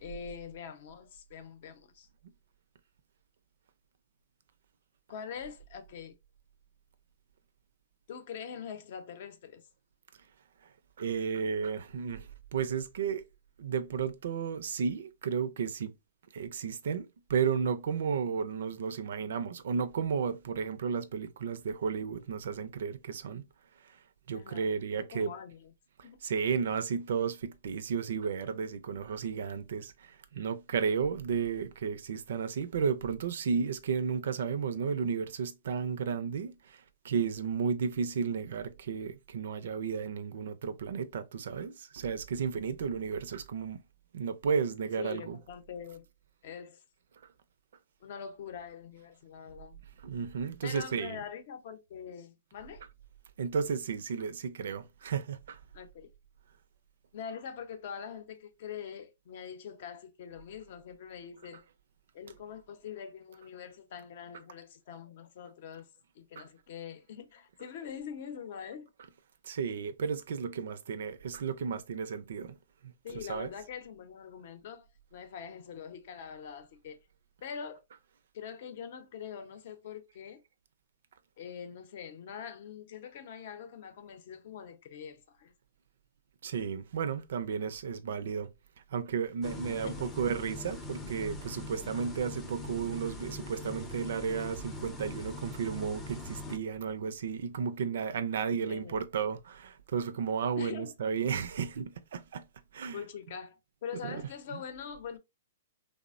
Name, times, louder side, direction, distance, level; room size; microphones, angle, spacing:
voice 1, 0.0-2.1 5.1-6.1 8.1-9.6 24.3-24.6 24.9-25.7 26.0-26.2 45.0-46.0 46.4-46.8 48.0-49.8 50.6-52.8 55.7-56.1 57.1-61.6 62.1-65.9 66.1-68.9 73.0-77.0 77.4-77.8 78.3-80.4 81.4-85.5 89.7-90.1 98.7-99.0 100.6-100.9 102.9-105.2, left 7 dB, 55° left, 0.6 m, -44 dB
voice 2, 11.0-13.2 13.6-15.9 16.3-23.5 24.3-25.3 26.2-43.8 44.1-45.4 50.0-51.2 53.4-55.6 66.4-66.5 69.4-72.5 72.8-73.5 86.4-88.5 88.9-102.4 102.7-103.0 104.0-104.2 104.5-104.6, right 6 dB, 70° right, 0.4 m, -33 dB
sound 1, 89.4-96.6, left 2 dB, 10° left, 0.5 m, -42 dB
3.2 x 2.1 x 2.4 m
hypercardioid pair, 145°, 0 cm